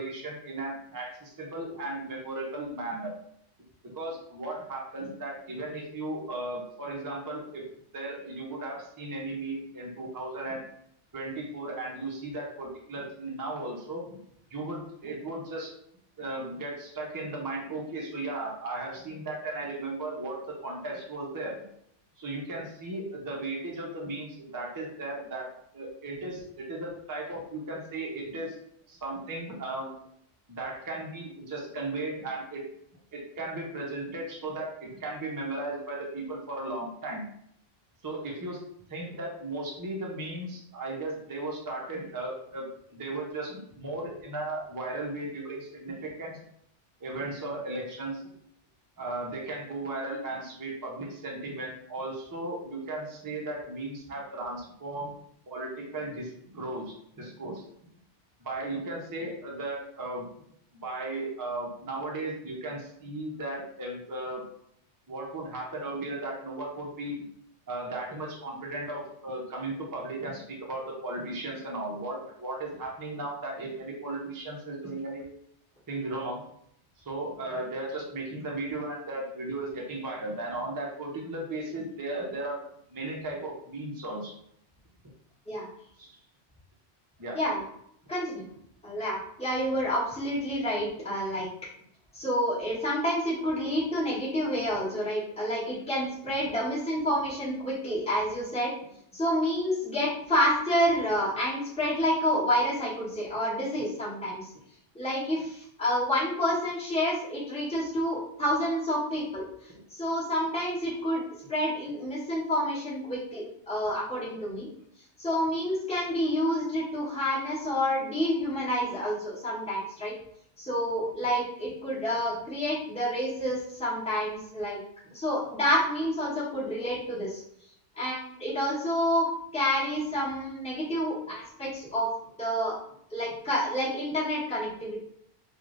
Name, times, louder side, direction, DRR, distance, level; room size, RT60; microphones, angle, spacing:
voice 1, 0.0-3.1 3.9-7.6 7.9-10.6 11.1-14.2 14.5-15.7 16.2-21.7 22.2-25.5 25.7-28.5 28.9-29.9 30.5-32.6 33.1-37.2 38.0-38.6 38.9-46.4 47.0-48.2 49.0-55.2 55.5-57.6 58.4-60.3 60.7-64.4 65.1-67.2 67.7-75.3 75.9-76.4 77.0-82.6 82.9-84.3 86.0-86.2 87.2-87.4, right 2 dB, 35° right, -2 dB, 0.3 m, -36 dB
voice 2, 88.1-88.5 88.8-91.5 92.1-98.7 99.1-104.5 104.9-109.4 109.9-111.2 111.5-114.7 115.2-120.1 120.6-124.8 125.1-127.4 127.9-132.1 132.4-132.7 133.1-135.0, equal, 5° left, -8 dB, 0.9 m, -29 dB
3.2 x 2.4 x 2.4 m, 0.70 s
omnidirectional pair, 1.2 m